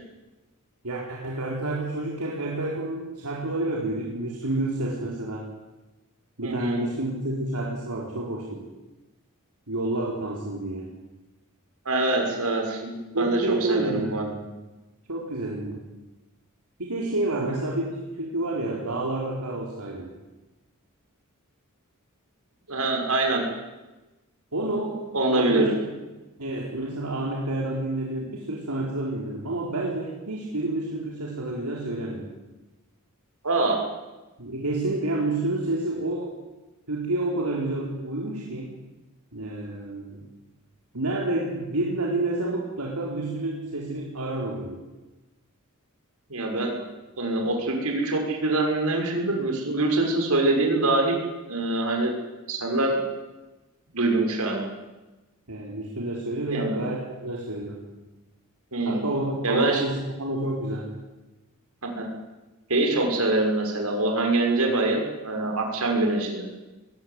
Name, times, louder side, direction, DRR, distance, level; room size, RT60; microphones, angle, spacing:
voice 1, 0.8-5.5 6.4-8.7 9.7-10.9 13.1-14.5 15.1-15.8 16.8-20.1 24.5-25.0 25.3-25.7 26.4-32.3 34.4-36.3 36.9-38.7 39.3-40.2 40.9-44.8 55.5-57.8 58.8-60.9, right 2 dB, 90° right, -3 dB, 4.3 m, -29 dB
voice 2, 6.4-6.8 11.8-14.2 22.7-23.4 25.1-25.7 33.4-33.8 46.3-46.9 47.2-51.2 51.5-52.1 52.5-53.0 53.9-54.6 56.5-56.8 58.7-59.0 59.4-59.8 61.8-62.1 62.7-66.4, right 2 dB, 70° right, 2 dB, 6.3 m, -24 dB
21.0 x 18.0 x 9.7 m, 1.1 s
head